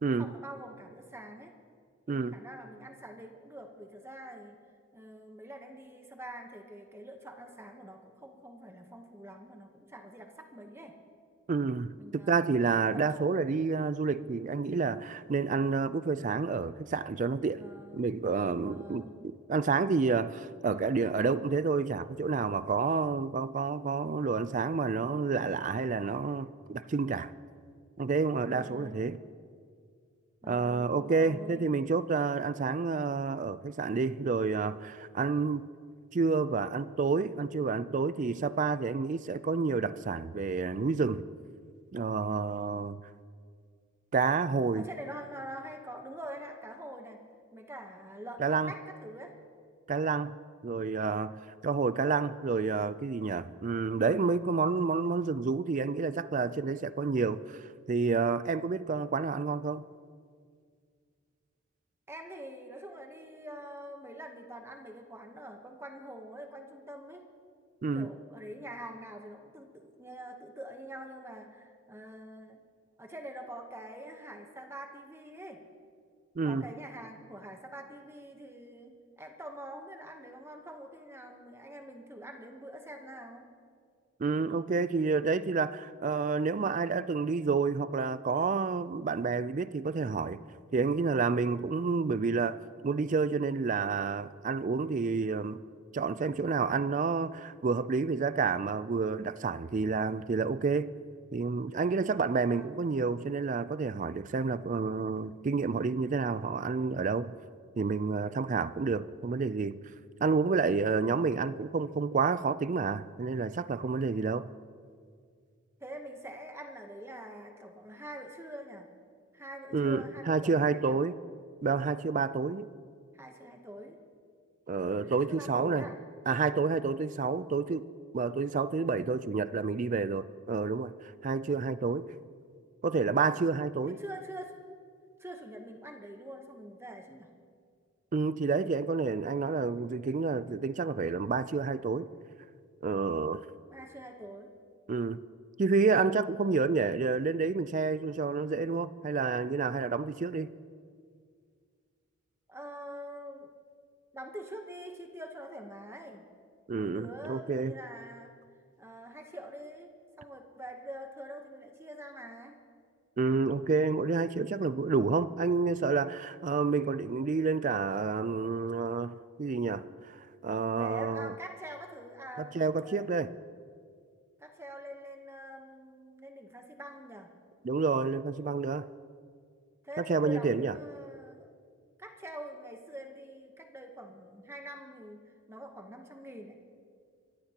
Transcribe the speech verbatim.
Ừ. Không bao gồm cả bữa sáng ấy. Ừ. Khả năng là mình ăn sáng đấy cũng được, vì thực ra thì uh, mấy lần em đi Sapa em thấy cái cái lựa chọn ăn sáng của nó cũng không không phải là phong phú lắm, và nó cũng chẳng có gì đặc sắc mấy ấy. Ừ. Mình Thực ra thì uh, là đa số là đi uh, du lịch thì anh nghĩ là nên ăn uh, buffet sáng ở khách sạn cho nó tiện. uh, Mình uh, uh, ăn sáng thì uh, ở cái địa ở đâu cũng thế thôi, chả có chỗ nào mà có có có có đồ ăn sáng mà nó lạ lạ hay là nó đặc trưng cả. Anh thấy không? Đa số là uh, thế. Ờ, ok, thế thì mình chốt ờ, ăn sáng ờ, ở khách sạn đi, rồi ờ, ăn trưa và ăn tối. Ăn trưa và ăn tối thì Sapa thì anh nghĩ sẽ có nhiều đặc sản về núi rừng. Ờ, cá hồi, Ở trên đấy nó, nó, nó hay có, đúng rồi anh ạ, cá hồi này, mấy cả lợn cá lăng, lách các thứ ấy. cá lăng, rồi ờ, cá hồi, cá lăng, rồi ờ, cái gì nhỉ? Ừm, đấy mấy cái món món món rừng rú thì anh nghĩ là chắc là trên đấy sẽ có nhiều. Thì ờ, em có biết có quán nào ăn ngon không? Em thì nói chung là đi ờ, mấy lần thì toàn ăn mấy cái quán ở quanh quanh hồ ấy, quanh trung tâm ấy. Kiểu Ừ. ở đấy nhà hàng nào thì nó cũng tương tự như, tự tựa như nhau, nhưng mà ờ, ở trên đấy nó có cái Hải Sapa ti vi ấy. Có Ừ. cái nhà hàng của Hải Sapa ti vi thì em tò mò không biết là ăn đấy có ngon không, có khi nào mình, anh em mình thử ăn đến bữa xem nào. Ừ, ok thì đấy thì là ờ, nếu mà ai đã từng đi rồi hoặc là có bạn bè gì biết thì có thể hỏi. Thì anh nghĩ là là mình cũng bởi vì là muốn đi chơi cho nên là ăn uống thì ờ, chọn xem chỗ nào ăn nó vừa hợp lý về giá cả mà vừa đặc sản thì là thì là ok. Thì anh nghĩ là chắc bạn bè mình cũng có nhiều cho nên là có thể hỏi được xem là ờ, kinh nghiệm họ đi như thế nào, họ ăn ở đâu thì mình ờ, tham khảo cũng được, không vấn đề gì. Ăn uống với lại ờ, nhóm mình ăn cũng không không quá khó tính mà, cho nên là chắc là không vấn đề gì đâu. Thế mình sẽ ăn ở đấy là tổng cộng là hai bữa trưa nhỉ? Hai bữa Ừ, trưa, hai bữa hai trưa hai tối nhỉ? tối, bao hai trưa ba tối. Hai trưa hai tối. Ờ, Hai tối trưa thứ ba sáu tối này, à? à hai tối hai tối thứ sáu, tối thứ ờ, tối thứ sáu thứ bảy thôi, chủ nhật là mình đi về rồi. Ờ đúng rồi, hai trưa hai tối, có thể là ba trưa hai tối. Thế trưa trưa trưa chủ nhật mình cũng ăn đấy luôn xong mình về chứ nhỉ? Ừ, thì đấy thì anh có thể anh nói là dự tính là dự tính chắc là phải là ba trưa hai tối. Ờ, Ba trưa hai tối. ừ. Chi phí ăn chắc cũng không nhiều em nhỉ, lên đấy mình share cho cho nó dễ đúng không, hay là như nào, hay là đóng từ trước đi. Ờ, đóng từ trước đi, chi tiêu cho nó thoải mái. Ừ, Mỗi đứa ok. ví dụ như là uh, hai triệu đi, xong rồi về thừa thừa đâu thì mình lại chia ra mà. Ừ, ok, mỗi đứa hai triệu chắc là vừa đủ không? Anh sợ là ờ, mình còn định đi lên cả ừm, ờ, cái gì nhỉ? Ờ, Để à, cáp treo các thứ cáp à, treo, cáp chiếc đây. cáp treo lên lên um, lên đỉnh Phan Xi Păng nhỉ? Đúng rồi, lên Phan Xi Păng nữa. Cáp Thế treo bao vừa nhiêu tiền nhỉ? đóng ờ, cáp treo ngày xưa em đi cách đây khoảng hai năm thì nó vào khoảng năm trăm nghìn đấy.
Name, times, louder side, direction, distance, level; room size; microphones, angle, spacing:
voice 1, 0.2-1.5 2.1-4.6 4.9-11.0 12.0-12.5 12.9-13.5 17.6-18.2 18.6-19.3 28.5-29.2 30.4-31.6 44.7-47.2 47.5-49.3 62.1-67.2 67.9-72.6 73.0-75.6 76.4-83.5 102.5-102.9 115.8-118.9 119.3-121.0 123.1-124.0 125.1-126.0 133.9-134.6 135.2-137.3 143.7-144.5 152.5-153.5 154.1-156.3 156.7-158.3 158.8-159.9 160.2-162.6 170.7-173.0 174.4-177.3 179.8-181.5 182.0-185.2 185.5-186.6, right 1 dB, 10° right, 1.0 m, -45 dB
voice 2, 11.5-17.7 17.9-19.0 19.5-27.3 28.0-29.2 30.5-35.7 36.1-41.2 41.9-43.0 44.1-44.9 48.4-48.7 49.9-50.3 50.6-51.3 51.6-59.8 67.8-68.1 76.4-76.7 84.2-90.4 90.7-95.6 95.9-100.9 101.3-107.3 107.8-109.8 110.2-114.5 119.7-121.1 121.6-122.7 124.7-125.9 126.3-127.9 128.1-130.9 131.2-132.1 132.8-134.0 138.1-142.1 142.8-143.4 144.9-145.2 145.6-150.5 156.7-157.7 163.2-171.3 172.4-173.3 177.6-178.9 180.0-180.7, right 4 dB, 40° right, 0.3 m, -29 dB
24.0 x 15.0 x 2.9 m
head